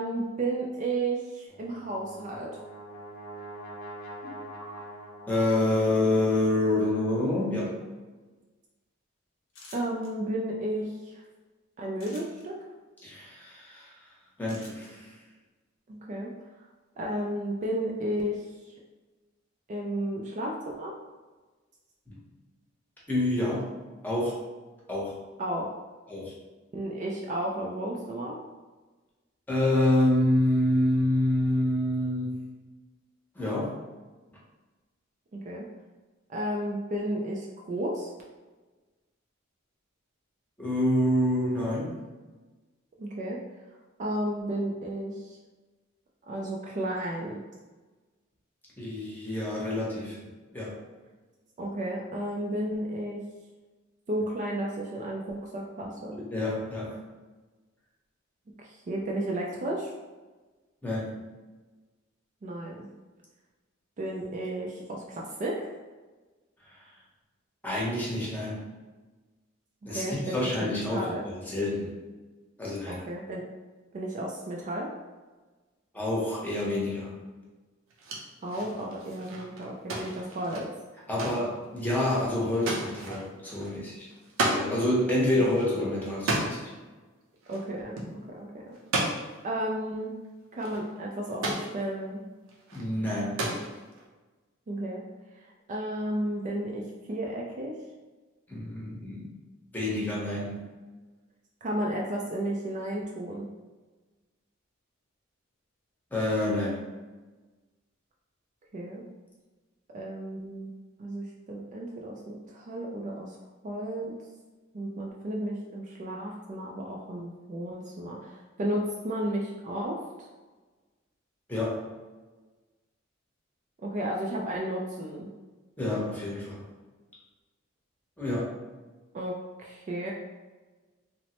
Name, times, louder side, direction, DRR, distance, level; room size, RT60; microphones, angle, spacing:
voice 1, 0.0-2.6 9.7-11.2 11.8-12.6 15.9-16.3 17.0-18.5 19.7-20.9 25.4-25.8 26.7-28.4 35.3-35.6 36.3-38.1 43.0-43.4 44.0-45.4 46.3-47.4 51.6-53.2 54.1-56.2 58.6-59.9 62.4-62.9 64.0-65.7 69.9-71.3 72.8-73.4 73.9-74.9 78.4-80.7 85.4-85.5 87.5-88.8 89.4-90.1 90.5-92.2 94.7-95.0 95.7-97.8 101.6-103.5 108.7-109.0 109.9-110.7 111.0-113.4 113.6-114.2 114.7-120.3 123.8-125.3 129.1-130.1, right 1 dB, 35° right, -2 dB, 0.3 m, -33 dB
Brass instrument, 1.5-5.7, right 1 dB, 50° left, 0.6 m, -44 dB
voice 2, 5.3-7.7 13.0-13.9 14.4-15.1 22.1-22.2 23.1-23.7 24.0-24.4 24.9-25.1 26.1-26.3 29.5-32.4 33.4-33.7 40.6-41.9 48.8-50.2 50.5-50.8 56.3-57.0 60.8-61.1 67.6-68.6 69.8-71.9 72.6-73.0 75.9-77.2 81.1-84.1 84.4-86.7 92.7-93.5 98.5-99.3 99.7-100.6 106.1-106.8 121.5-121.8 125.8-126.6 128.2-128.5, left 1 dB, 10° left, -6 dB, 0.7 m, -27 dB
sound 1, 9.5-10.1 11.9-12.4 14.5-14.9, left 2 dB, 85° left, 0.8 m, -49 dB
sound 2, 77.9-84.7 85.0-85.1 85.4-86.7 87.4-87.7 88.0-88.1 88.7-89.5 90.2-90.3 90.6-91.7 92.5-92.9 93.2-94.0, right 2 dB, 85° right, 0.6 m, -33 dB
3.0 x 2.0 x 2.9 m, 1.3 s
head